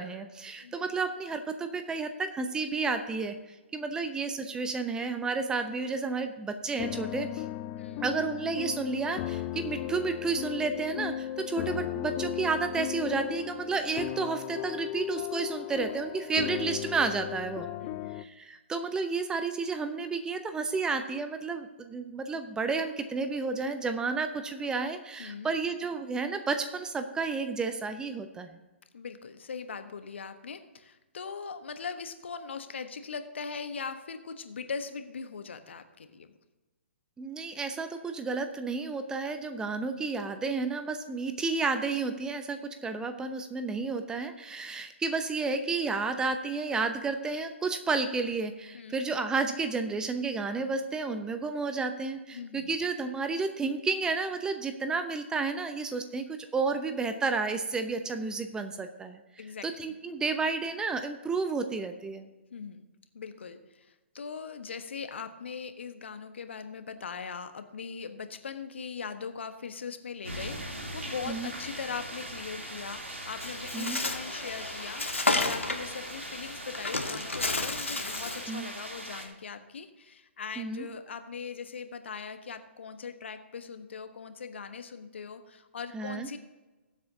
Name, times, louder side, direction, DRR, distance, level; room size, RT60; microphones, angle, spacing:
voice 1, 0.0-3.3 3.7-7.4 8.0-17.7 18.1-28.5 37.2-59.2 59.6-62.3 71.3-71.5 73.7-74.0 78.5-78.7 80.6-80.9 85.9-86.3, right 4 dB, 10° right, 8 dB, 0.7 m, -31 dB
sound 1, 6.8-18.2, left 13 dB, 30° left, 0.4 m, -36 dB
voice 2, 7.8-8.1 11.5-11.9 15.9-16.0 17.8-18.1 25.2-25.5 28.9-36.3 48.7-49.0 52.3-52.8 59.4-59.9 62.5-62.9 63.1-86.4, left 5 dB, 65° left, 9 dB, 1.2 m, -40 dB
sound 2, 70.2-79.3, right 1 dB, 80° right, 2.9 m, -41 dB
Bird, 73.4-78.5, left 2 dB, 85° left, 1.3 m, -32 dB
21.0 x 8.0 x 2.7 m, 1.2 s
figure-of-eight pair, 120°, 7 cm